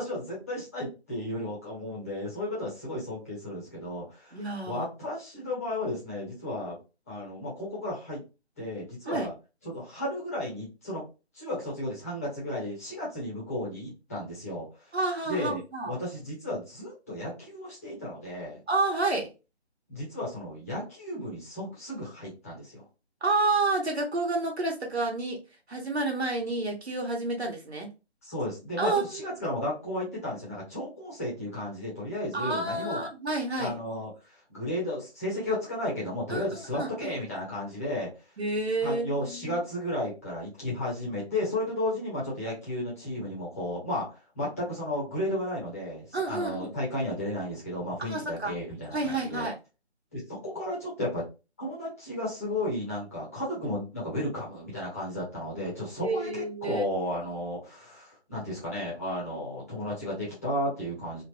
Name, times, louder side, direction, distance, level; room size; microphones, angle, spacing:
voice 1, 0.0-6.8 7.1-8.2 8.6-9.3 9.6-11.0 11.3-14.7 15.3-18.6 19.9-22.8 28.2-33.0 33.6-34.1 34.5-38.1 38.8-49.5 50.1-51.2 51.6-61.2, left 1 dB, 15° left, 0.8 m, -33 dB
voice 2, 4.3-4.9 9.1-9.3 14.9-15.9 18.7-19.3 23.2-25.4 25.7-27.9 28.8-29.3 32.3-33.7 36.3-36.9 38.4-39.6 46.1-46.7 48.1-48.5 48.9-49.6 56.0-56.8, right 2 dB, 70° right, 1.3 m, -29 dB
3.1 x 2.4 x 2.2 m
figure-of-eight pair, 150°, 34 cm